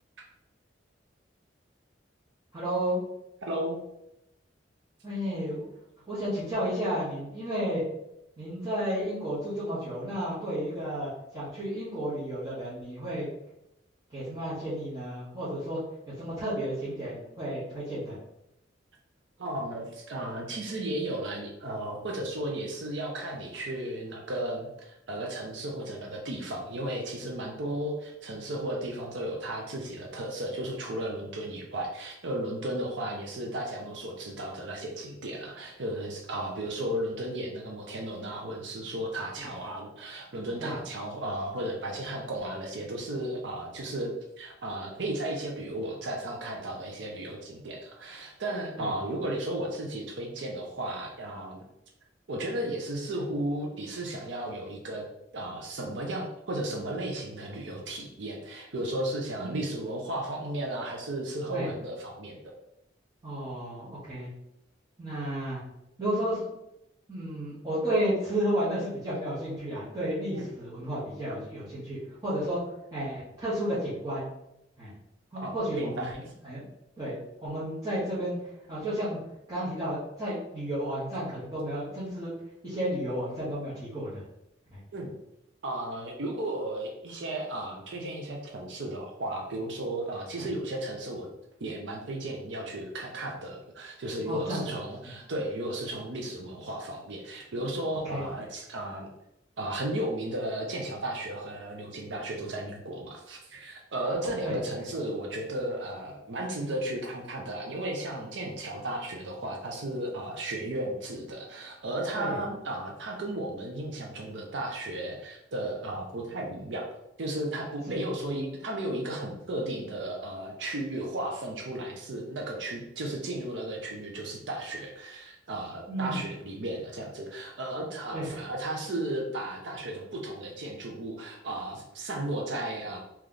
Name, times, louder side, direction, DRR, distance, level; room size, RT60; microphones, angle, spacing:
voice 1, 2.5-3.0 5.0-5.6 6.1-7.8 8.4-13.3 14.1-15.8 16.1-18.2 39.4-39.5 40.6-40.8 48.7-48.9 59.4-59.6 61.5-61.7 63.2-64.3 65.0-65.6 66.0-66.5 67.1-72.6 72.9-74.3 74.8-74.9 75.3-76.6 77.0-79.2 79.5-82.3 82.6-84.2 84.7-84.8 90.4-90.5 94.2-94.8 95.0-95.1 97.9-98.2 104.2-104.5 112.1-112.4 117.9-118.0 125.9-126.2 128.1-128.3, equal, 20° right, -13 dB, 1.3 m, -32 dB
voice 2, 3.4-3.8 19.4-51.7 52.3-55.0 55.3-62.5 70.3-70.5 75.3-76.2 84.9-85.2 85.6-91.3 91.6-99.1 99.6-116.9 117.2-133.0, right 1 dB, 75° right, 0 dB, 0.6 m, -34 dB
3.3 x 3.0 x 3.8 m, 0.85 s
head